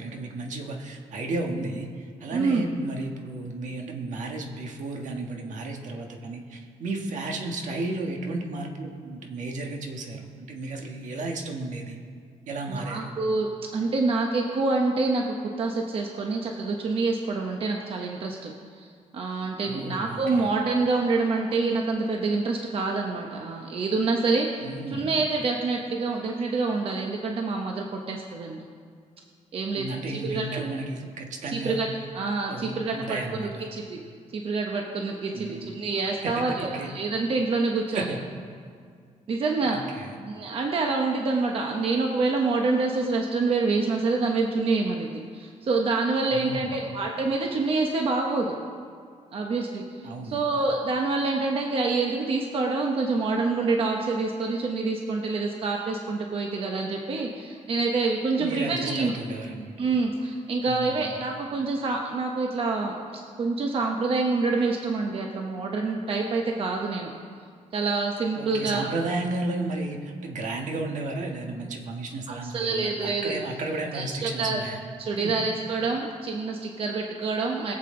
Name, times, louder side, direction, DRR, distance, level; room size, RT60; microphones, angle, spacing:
voice 1, 0.0-12.0 12.5-13.1 19.6-20.5 24.6-25.1 29.7-31.8 32.5-33.7 35.3-35.8 36.2-36.9 37.9-38.2 39.6-40.1 46.3-46.8 50.0-50.4 58.4-59.7 60.6-61.2 68.3-74.8 75.2-75.5, right 2 dB, 70° right, 2 dB, 1.5 m, -33 dB
voice 2, 2.3-2.7 12.7-28.6 29.5-29.9 30.2-30.6 31.5-31.9 32.1-33.0 33.4-34.0 34.3-38.1 39.3-39.8 40.2-48.6 49.3-49.8 50.2-59.1 59.8-62.9 63.4-67.1 67.7-68.9 72.3-73.4 73.9-74.6 75.0-77.7, right 3 dB, 45° right, 1 dB, 0.9 m, -27 dB
21.5 x 7.8 x 3.8 m, 2.1 s
wide cardioid pair, 180°, 13 cm